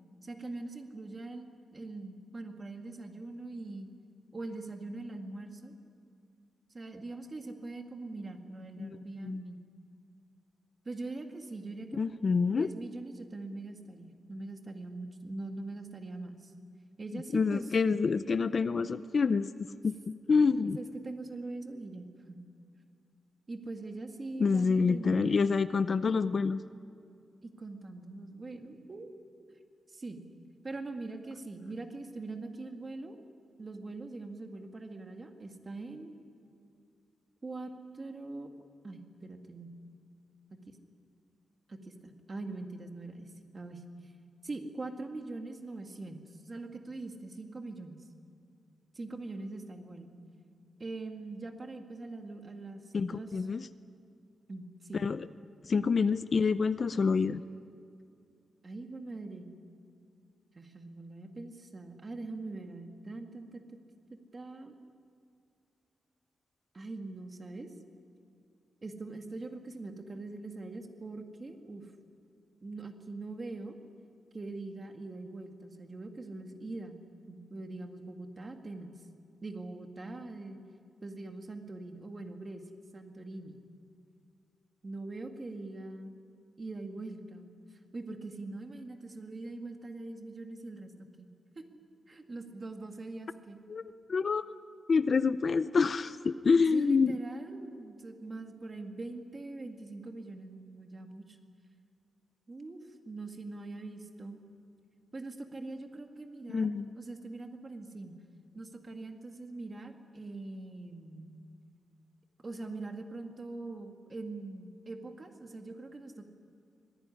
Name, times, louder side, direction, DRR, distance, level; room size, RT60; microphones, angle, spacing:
voice 1, 0.2-3.9 4.3-5.7 6.7-9.6 10.9-12.0 12.5-16.5 17.0-17.6 20.6-22.4 23.5-25.7 27.4-29.1 29.9-30.2 30.6-33.2 33.6-36.1 37.4-38.5 38.8-39.7 40.5-40.8 41.7-44.1 44.4-48.0 48.9-50.1 50.8-53.3 54.5-55.1 58.6-59.5 60.5-63.8 64.3-64.7 66.7-67.7 68.8-71.9 72.6-73.8 74.3-77.0 77.3-79.1 79.4-80.6 81.0-82.7 82.9-83.6 84.8-86.2 86.6-87.5 87.9-90.9 91.2-91.3 91.6-91.7 92.1-93.6 96.7-101.4 102.5-104.4 105.1-108.2 108.5-111.3 112.4-116.3, right 2 dB, 30° right, 5 dB, 2.1 m, -42 dB
voice 2, 8.8-9.4 12.0-12.7 17.1-20.8 24.4-26.6 52.9-53.7 54.9-55.3 55.6-57.4 93.7-93.8 94.1-94.4 94.9-97.2 106.5-106.9, left 5 dB, 40° left, 13 dB, 0.6 m, -27 dB
24.5 x 20.0 x 9.9 m, 2.3 s
wide cardioid pair, 160°, 0 cm